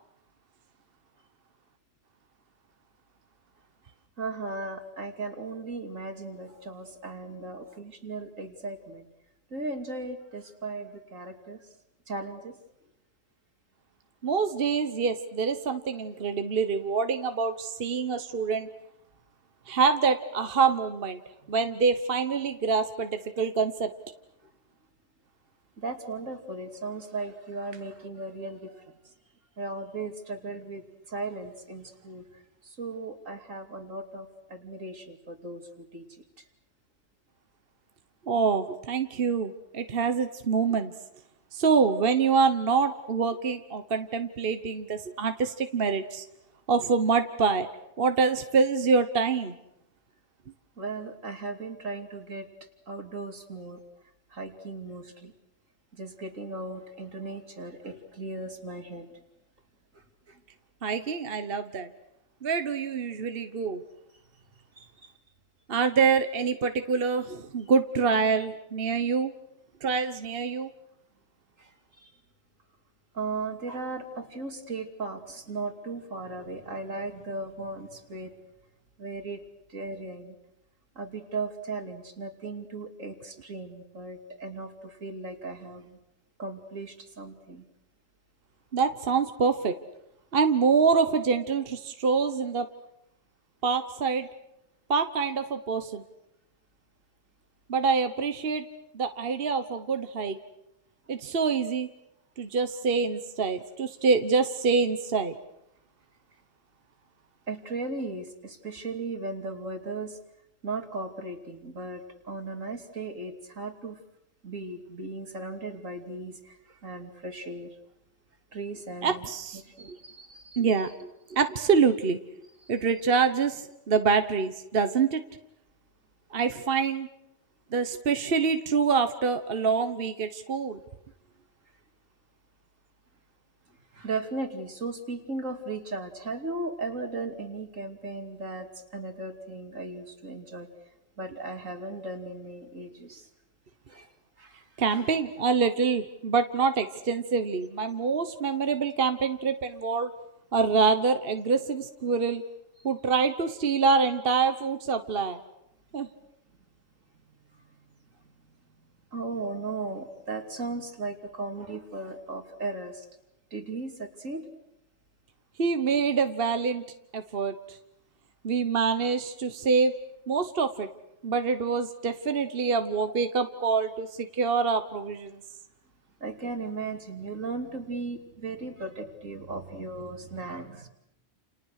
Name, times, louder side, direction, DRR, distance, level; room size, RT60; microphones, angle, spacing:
voice 1, 4.2-9.1 9.5-11.7 12.1-12.6 21.4-21.5 25.8-29.0 29.6-36.5 50.8-52.5 52.9-53.8 54.3-55.3 55.9-59.1 59.9-60.4 64.8-65.1 71.6-72.1 73.1-78.3 79.0-79.4 79.7-80.4 80.9-86.0 86.4-87.7 107.5-110.2 110.6-114.0 114.4-117.7 118.5-120.6 122.6-122.7 133.9-140.7 141.2-143.3 143.9-144.1 144.4-144.7 144.9-145.0 159.1-163.1 163.5-164.5 176.2-180.9, right 3 dB, 75° right, 5 dB, 3.2 m, -37 dB
voice 2, 14.2-18.7 19.7-21.2 21.5-23.9 38.3-40.9 41.5-46.2 46.7-47.7 48.0-49.5 60.8-61.9 62.4-63.8 65.7-69.3 69.8-70.7 88.7-89.8 90.3-92.7 93.6-94.3 94.9-96.0 97.7-98.6 98.9-100.4 101.1-101.9 102.4-105.4 119.0-119.6 119.9-120.0 120.6-122.2 122.7-125.2 126.3-127.1 127.7-130.8 144.8-150.1 150.5-152.4 152.8-155.4 155.9-156.1 165.6-166.8 167.1-167.8 168.4-169.9 170.3-170.9 171.2-175.4, right 5 dB, 45° right, 8 dB, 1.3 m, -26 dB
29.5 x 29.0 x 6.5 m, 0.85 s
omnidirectional pair, 1.3 m